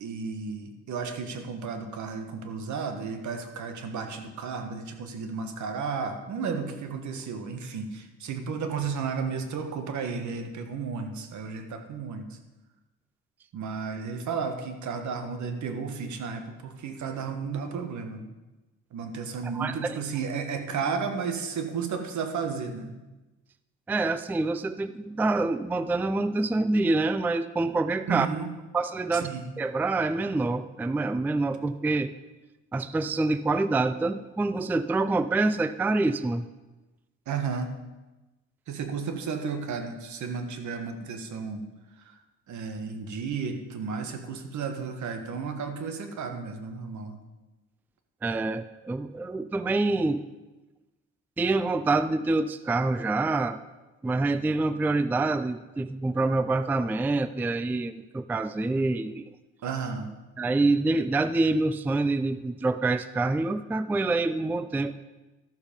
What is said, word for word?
E eu acho que ele tinha comprado o carro, ele comprou usado, e parece que o cara tinha batido o carro, mas ele tinha conseguido mascarar. Não lembro o que que aconteceu, enfim. Sei que o povo da concessionária mesmo trocou pra ele, aí ele pegou um Onix, aí hoje ele tá com um Onix. Mas ele falava que carro da Honda, ele pegou o Fit na época porque carro da Honda não dava problema. A manutenção é É mais muito, tipo assim, é, é cara, mas você custa precisar fazer, né? É, assim, você tem que estar botando a manutenção em dia, né? Mas como qualquer carro, a Uhum. facilidade de Sim. quebrar é menor, é me- menor porque as peças são de qualidade. Tanto que quando você troca uma peça, é caríssima. Aham. Porque você custa precisar trocar, né? Se você mantiver a manutenção é, em dia e tudo mais, você custa precisar trocar. Então acaba que vai ser caro mesmo, é normal. É, eu, eu também tenho vontade de ter outros carros já, mas aí teve uma prioridade, tive que comprar meu apartamento, e aí que eu casei. Ah, Aí de- adiei meu sonho de, de- de trocar esse carro e eu vou ficar com ele aí por um bom tempo.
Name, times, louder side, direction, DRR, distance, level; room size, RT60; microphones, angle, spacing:
voice 1, 0.0-12.4 13.5-18.2 18.9-22.9 28.1-28.5 29.1-29.4 37.3-37.7 38.7-41.6 42.0-42.1 42.5-47.2 59.6-60.1, right 5 dB, 70° right, 6 dB, 1.5 m, -33 dB
voice 2, 19.4-19.9 23.9-28.3 28.7-32.1 32.7-36.5 48.2-50.3 51.4-53.6 54.0-59.3 60.4-64.9, right 3 dB, 5° right, 13 dB, 0.3 m, -26 dB
13.0 x 7.1 x 5.3 m, 1.1 s
cardioid pair, 90°, 30 cm